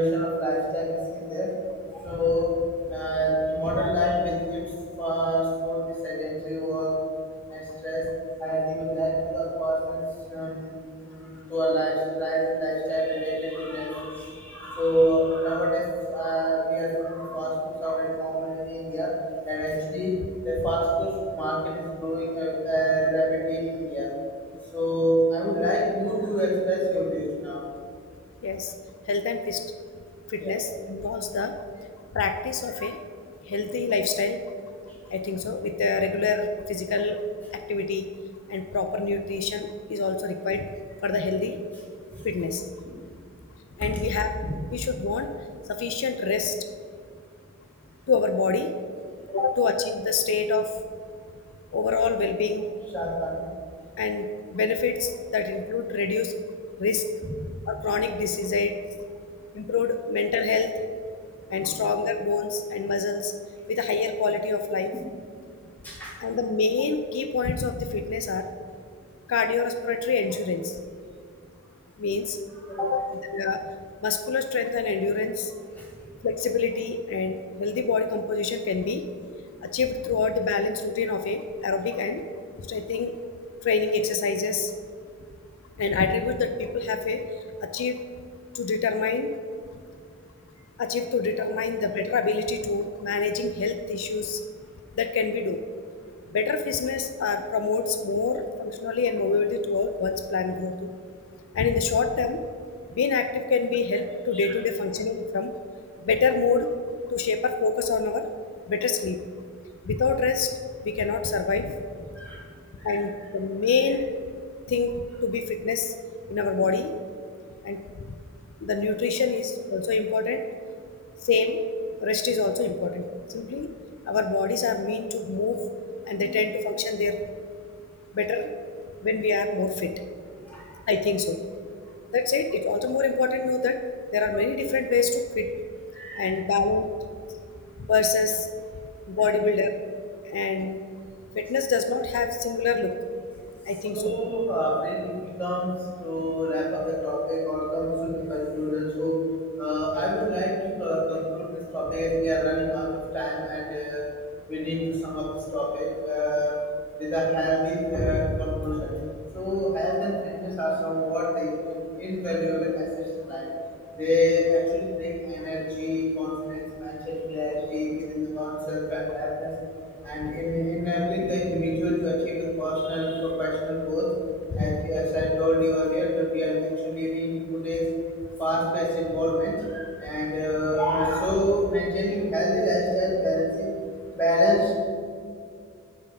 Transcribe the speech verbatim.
of lifestyle is in there. So uh, modern life with its fast food, sedentary work, and stress has given life to a person's um, mm, to a life, life lifestyle related illnesses. So nowadays uh, we are seeing fast foods are very common in India, and actually the fast food market is growing uh, uh, rapidly in India. So I would like you to express your views now. Yes, health and fist- Yeah. fitness involves the practice of a healthy lifestyle. I think so. With a regular physical activity and proper nutrition is also required for the healthy fitness. And we have we should want sufficient rest to our body to achieve the state of overall well-being Shah and benefits that include reduced risk or chronic diseases, improved mental health, and stronger bones and muscles with a higher quality of life. And the main key points of the fitness are cardiorespiratory endurance, means the muscular strength and endurance, flexibility, and healthy body composition can be achieved throughout the balanced routine of a aerobic and strengthening training exercises and attributes that people have a, achieved to determine achieve to determine the better ability to managing health issues that can be do. Better fitness uh, promotes more functionally and mobility toward one's plan growth. And in the short term, being active can be help to day-to-day functioning from better mood to shaper focus on our better sleep. Without rest, we cannot survive. And the main thing to be fitness in our body and the nutrition is also important, same rest is also important. Simply our bodies are meant to move and they tend to function there better when we are more fit. I think so. That's it. It's also more important to know that there are many different ways to fit and balance versus bodybuilder, and fitness does not have singular look. I think so. So, uh, when it comes to wrap up the topic or comes to the conclusion, so uh, I would like to uh, conclude this topic as we are running out of time and uh, we need to sum up this topic uh, with a healthy uh, conclusion. So, health and fitness are somewhat the invaluable assets in life. They actually bring energy, confidence, mental clarity within oneself and happiness and in enabling the individual to achieve the personal and professional goals. As, as I told you earlier, that we are actually living in today's fast-paced environment, and uh, so maintaining healthy lifestyle, balancing balance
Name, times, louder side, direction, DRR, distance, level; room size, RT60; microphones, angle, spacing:
voice 1, 0.0-1.5 1.9-2.6 2.9-4.6 5.0-5.8 6.0-7.0 7.5-8.0 8.4-10.0 10.3-10.7 11.0-19.1 19.5-20.2 20.4-24.1 24.7-27.6 30.4-30.5 32.8-32.9 49.3-49.5 52.9-53.4 61.6-61.7 64.9-65.0 65.8-66.1 72.7-72.9 104.3-104.5 112.2-112.4 112.8-113.0 126.2-126.3 130.5-130.8 136.0-136.3 139.2-139.3 143.9-145.1 145.4-145.7 146.0-149.2 149.6-154.1 154.5-156.6 157.0-158.9 159.3-162.8 163.3-163.5 164.0-169.5 170.0-174.1 174.6-177.8 178.4-183.7 184.2-184.8, equal, 10° left, -5 dB, 2.1 m, -26 dB
voice 2, 28.4-28.7 29.1-29.6 30.3-31.5 32.1-33.0 33.5-34.4 35.1-37.2 37.5-38.1 38.5-40.7 41.0-41.6 42.2-42.7 43.8-44.3 44.7-45.3 45.7-46.6 48.1-48.7 49.3-50.7 51.7-52.7 54.0-56.3 56.8-57.0 57.7-58.7 59.5-60.8 61.5-63.3 63.7-64.9 66.2-68.5 69.3-70.8 72.0-72.4 72.8-73.0 73.3-73.6 74.0-75.5 76.2-79.0 79.6-82.2 82.7-83.2 83.6-84.7 85.8-87.2 87.6-88.0 88.5-89.3 90.8-94.4 94.9-95.6 96.3-100.9 101.5-102.4 102.9-105.5 106.0-106.7 107.1-108.3 108.7-109.2 109.8-110.5 110.8-111.7 112.8-114.1 114.7-115.9 116.3-117.0 117.6-117.8 118.6-120.4 121.2-121.6 122.0-123.7 124.1-125.6 126.1-127.2 128.1-128.5 129.0-129.9 130.9-131.4 132.1-133.8 134.1-135.5 136.1-136.9 137.9-138.5 139.1-139.7 140.2-140.8 141.3-142.9 143.7-144.1 174.5-174.7, left 4 dB, 70° left, 9 dB, 0.4 m, -26 dB
8.6 x 4.3 x 5.3 m, 2.2 s
head